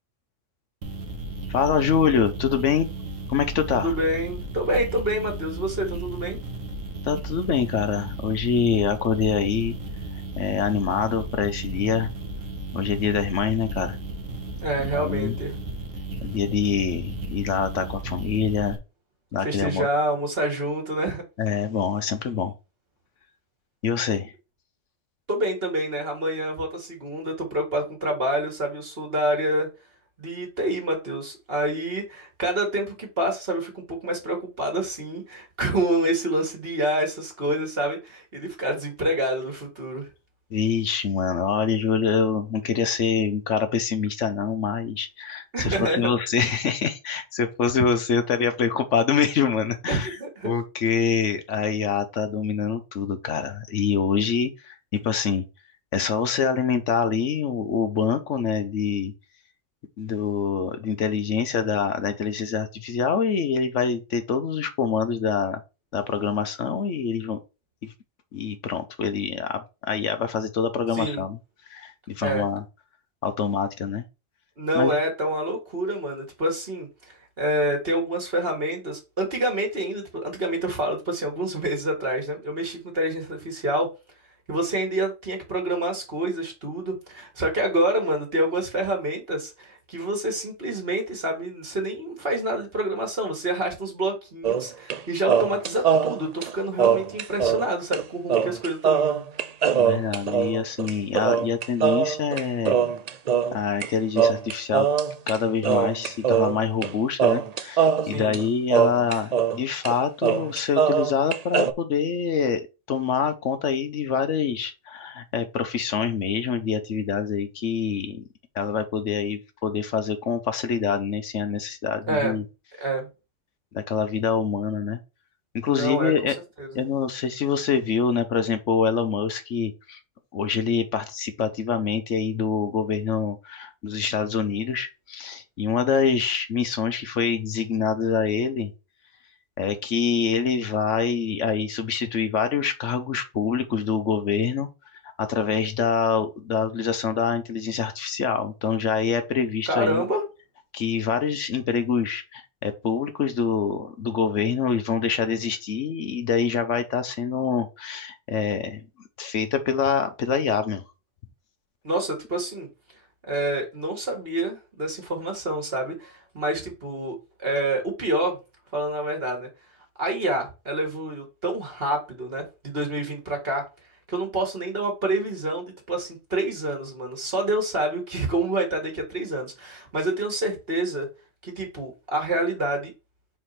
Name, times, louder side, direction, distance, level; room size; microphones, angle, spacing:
sound 1, 0.8-18.8, right 2 dB, 85° right, 1.6 m, -34 dB
voice 1, 1.5-2.9 3.3-3.9 7.0-9.7 10.4-12.1 12.7-14.0 14.8-15.4 16.2-18.8 19.3-19.9 21.4-22.5 23.8-24.3 40.5-50.2 50.4-55.4 55.9-59.1 60.0-65.6 65.9-67.4 67.8-67.9 68.3-71.4 71.7-72.6 73.2-74.0 74.7-75.0 99.8-102.8 103.5-104.9 105.3-112.6 112.9-118.2 118.5-122.4 123.7-125.0 125.5-126.3 126.7-130.0 130.3-138.7 139.6-144.7 145.0-150.0 150.7-158.9 159.2-160.8, left 6 dB, 70° left, 1.1 m, -25 dB
voice 2, 3.8-6.4 14.6-15.5 19.4-21.2 25.3-29.7 30.2-40.1 45.5-46.1 49.9-50.5 70.9-71.2 72.2-72.5 74.6-83.9 84.5-99.2 108.1-108.4 122.1-122.3 122.8-123.1 125.7-126.1 126.6-126.8 149.7-150.2 161.8-162.7 163.3-168.4 168.7-169.5 170.0-173.6 174.1-181.1 181.4-182.9, right 1 dB, 50° right, 2.4 m, -27 dB
sound 2, 94.4-95.0 95.3-97.7 97.9-98.0 98.3-103.9 104.2-105.4 105.6-106.9 107.2-109.6 109.8-109.9 110.2-111.7, right 8 dB, 70° right, 0.3 m, -22 dB
4.7 x 4.4 x 5.8 m
omnidirectional pair, 1.3 m